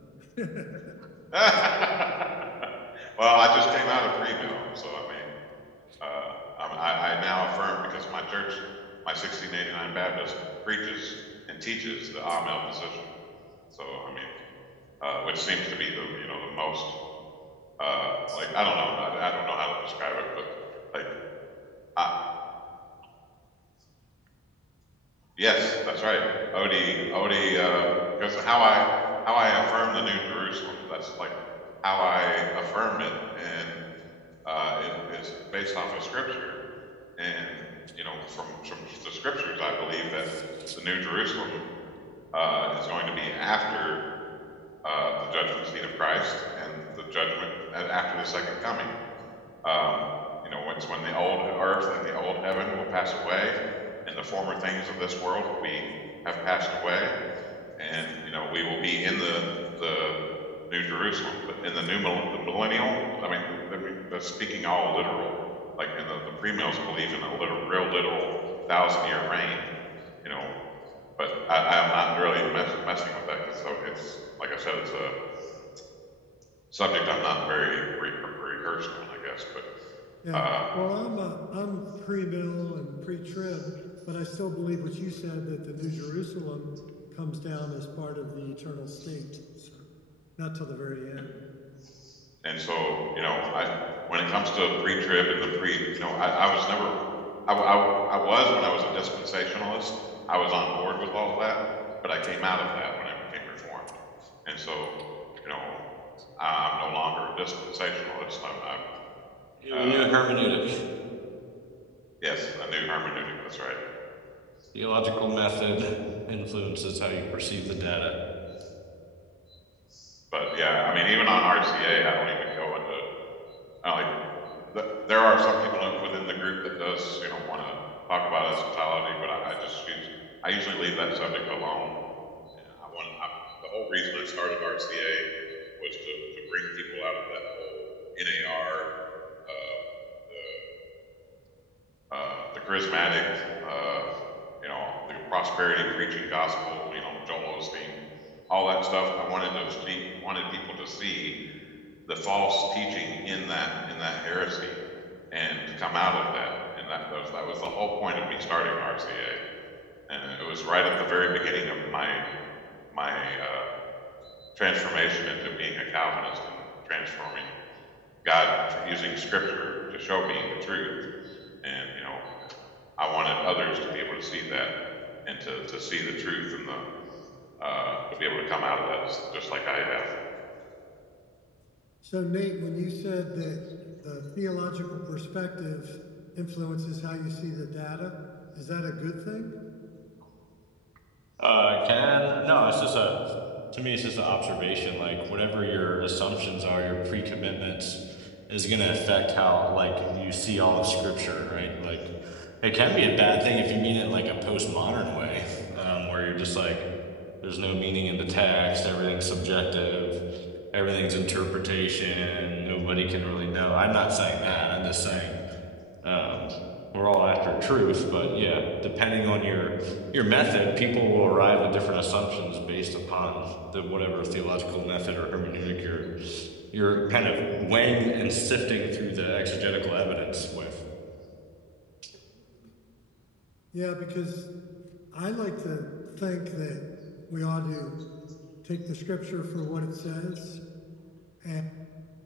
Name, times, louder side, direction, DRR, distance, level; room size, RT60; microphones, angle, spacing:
voice 1, 0.4-0.9 80.2-80.5 80.7-86.7 87.1-89.3 89.6-89.8 90.4-91.4 182.0-183.6 184.0-186.0 186.4-188.1 188.6-189.5 233.7-234.5 235.1-235.9 236.2-236.8 237.3-238.0 238.6-240.6 241.4-241.6, left 3 dB, 30° left, 7 dB, 0.4 m, -33 dB
voice 2, 1.3-2.5 2.9-5.2 6.0-8.6 9.1-10.3 10.7-11.2 11.5-13.0 13.8-14.3 15.0-17.0 17.8-20.4 20.9-21.0 22.0-22.1 25.4-26.2 26.5-27.9 28.2-28.9 29.2-31.3 31.8-33.8 34.4-36.6 37.2-37.6 38.0-40.2 40.8-41.6 42.3-44.0 44.8-46.8 47.1-48.9 49.6-50.0 50.4-53.6 54.1-55.8 56.2-57.1 57.8-59.4 59.8-60.1 60.7-65.3 65.8-68.3 68.7-69.6 70.2-70.5 71.2-75.1 76.7-79.4 80.3-80.7 89.0-89.1 92.0-92.2 92.4-93.7 94.1-97.0 97.5-99.9 100.3-101.6 102.0-103.8 104.5-104.9 105.4-105.8 106.4-108.8 109.7-110.1 112.2-113.2 113.5-113.8 119.9-123.0 123.8-124.1 124.7-126.5 126.8-127.7 128.1-130.1 130.4-132.0 132.8-133.3 133.6-135.2 135.8-136.2 136.5-137.9 138.2-138.9 139.5-139.8 140.3-140.6 142.1-144.1 144.6-148.0 148.5-151.3 152.1-154.8 155.3-159.4 160.1-162.2 162.9-163.7 164.2-167.5 168.2-170.9 171.3-172.5 173.0-174.7 175.3-176.8 177.6-180.1, equal, ahead, -2 dB, 1.1 m, -28 dB
voice 3, 109.6-110.8 114.7-116.0 116.3-118.2 191.4-193.1 193.7-206.8 207.4-210.4 210.7-215.6 216.0-216.6 216.9-230.8, right 3 dB, 90° right, 6 dB, 0.8 m, -26 dB
7.6 x 5.1 x 7.0 m, 2.6 s
head